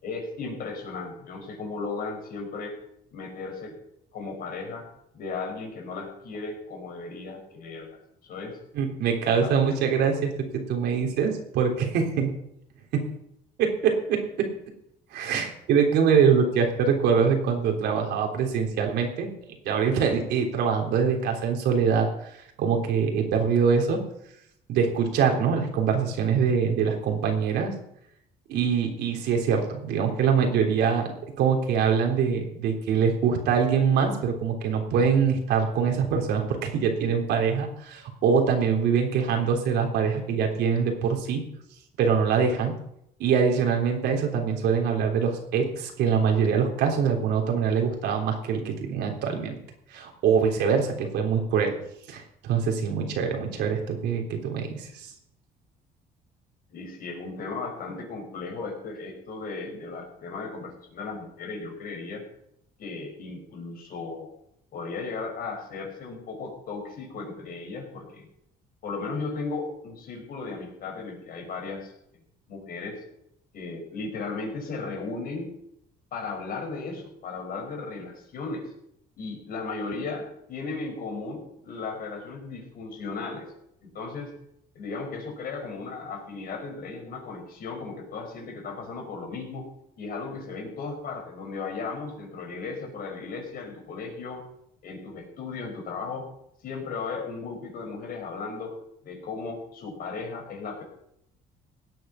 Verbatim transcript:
Es impresionante. Yo no sé cómo logran siempre meterse como pareja de alguien que no las quiere como debería quererlas. Eso es Me causa para... mucha gracia esto que tú me dices porque creo que me desbloqueaste recuerdos de cuando trabajaba presencialmente. Y ahorita eh, trabajando desde casa en soledad, como que he perdido eso de escuchar, ¿no? Las conversaciones de, de las compañeras. Y, y sí es cierto, digamos que la mayoría como que hablan de, de que les gusta alguien más, pero como que no pueden estar con esas personas porque ya tienen pareja, o también viven quejándose de las parejas que ya tienen de por sí, pero no la dejan. Y adicionalmente a eso también suelen hablar de los ex, que en la mayoría de los casos de alguna u otra manera les gustaba más que el que tienen actualmente, o viceversa, que fue muy cruel. Entonces sí, muy chévere, muy chévere esto que, que tú me dices. Y sí, es un tema bastante complejo este, esto de, de la- tema de conversación de las mujeres. Yo creería que incluso podría llegar a hacerse un poco tóxico entre ellas, porque por lo menos yo tengo un círculo de amistad en el que hay varias eh, mujeres que literalmente se reúnen para hablar de eso, para hablar de relaciones. Y la mayoría tienen en común las relaciones disfuncionales. Entonces, digamos que eso crea como una afinidad entre ellas, una conexión, como que todas sienten que están pasando por lo mismo, y es algo que se ve en todas partes, donde vayamos, dentro de la iglesia, fuera de la iglesia, en tu colegio, en tus estudios, en tu trabajo, siempre va a haber un grupito de mujeres hablando de cómo su pareja es la peor.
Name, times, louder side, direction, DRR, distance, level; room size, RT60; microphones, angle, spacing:
voice 1, 0.0-2.8 3.1-3.8 4.1-4.9 5.1-8.6 9.3-9.6 56.7-62.2 62.8-64.3 64.7-68.3 68.8-71.9 72.5-73.0 73.5-75.5 76.1-78.7 79.2-83.5 83.9-84.3 84.8-89.7 90.0-94.4 94.8-96.3 96.6-98.8 99.0-100.8, left 4 dB, 60° left, 3 dB, 5.2 m, -36 dB
voice 2, 8.7-12.3 12.9-13.0 13.6-14.5 15.1-19.3 19.7-22.1 22.6-24.0 24.7-27.7 28.5-31.1 31.4-41.4 42.0-42.7 43.2-49.6 49.9-51.7 52.1-55.1, right 6 dB, 80° right, 2 dB, 3.5 m, -24 dB
17.0 x 9.6 x 5.7 m, 0.75 s
cardioid pair, 110°, 17 cm